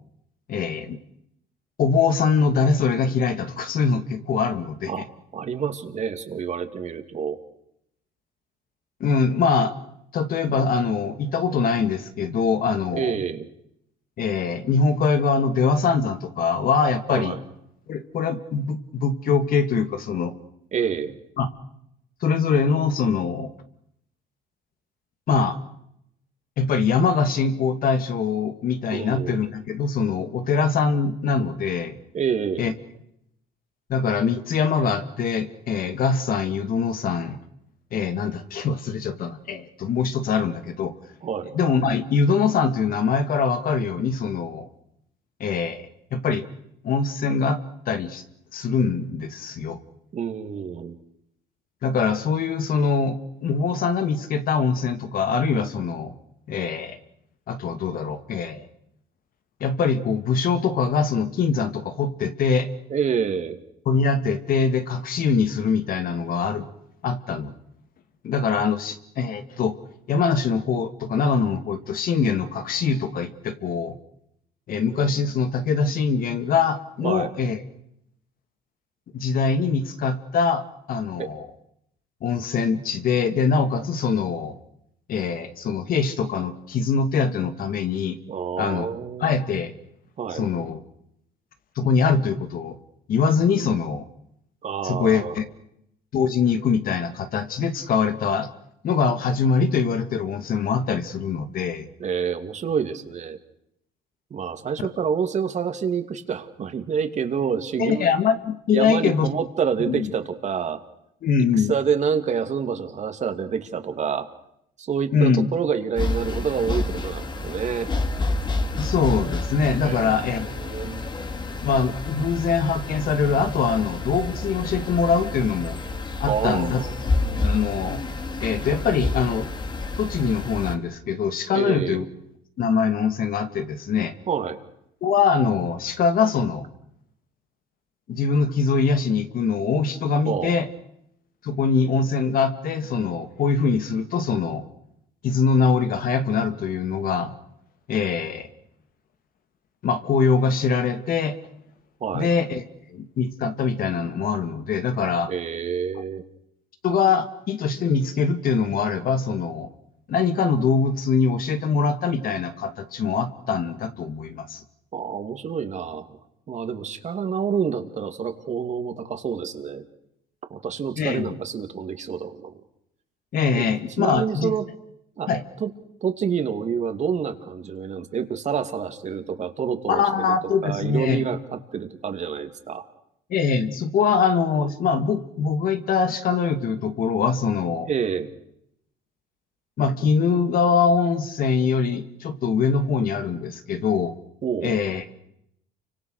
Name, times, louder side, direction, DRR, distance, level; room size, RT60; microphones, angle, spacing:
voice 1, 0.5-1.0 1.8-5.0 9.0-9.7 10.1-13.2 14.2-17.4 17.9-20.3 21.4-21.5 22.2-23.5 25.3-25.6 26.6-32.0 32.6-32.7 33.9-37.4 37.9-40.9 41.5-44.7 45.4-46.4 46.8-47.6 47.9-48.2 48.5-49.8 51.8-56.1 56.5-57.0 57.5-58.7 59.6-62.7 63.9-66.7 67.0-67.5 68.2-69.7 70.1-73.9 74.7-77.6 79.1-80.6 80.9-81.5 82.2-84.6 85.1-88.2 88.6-88.9 89.2-89.7 90.3-90.8 91.8-92.8 93.1-94.0 94.8-95.4 96.1-98.5 98.8-101.9 107.8-109.4 109.9-110.1 111.2-111.7 115.1-115.5 118.8-120.5 121.6-125.8 126.2-126.8 127.4-128.0 128.4-129.5 129.9-132.0 132.6-134.1 135.0-136.6 138.1-140.7 141.4-144.6 145.2-147.3 147.9-148.5 149.8-151.4 152.1-152.6 152.9-155.3 156.8-159.7 160.1-164.6 171.0-171.4 173.3-174.5 175.3-175.4 179.9-181.3 183.3-187.9 189.8-194.1 194.6-195.0, left 5 dB, 60° left, 10 dB, 2.3 m, -23 dB
voice 2, 5.3-7.4 12.9-13.5 17.1-17.4 20.7-21.2 28.9-29.4 32.1-32.7 41.2-41.5 50.1-51.0 62.9-63.6 75.0-75.1 77.0-77.3 81.2-81.3 88.3-89.5 90.2-90.4 94.6-95.4 102.0-103.4 104.3-108.1 108.7-110.8 111.6-114.3 114.8-117.9 119.8-121.0 126.3-127.5 131.5-132.0 134.3-134.6 140.2-140.5 152.0-152.3 155.3-156.2 164.9-166.2 166.5-169.9 170.5-172.5 173.5-173.6 174.0-174.6 175.2-175.3 175.6-175.7 176.0-180.3 180.6-182.8 187.9-188.3 194.4-194.8, right 7 dB, 45° right, 8 dB, 2.6 m, -27 dB
sound 1, 116.0-130.8, left 3 dB, 25° left, 2.3 m, -29 dB
29.5 x 24.5 x 6.6 m, 0.77 s
cardioid pair, 110°, 17 cm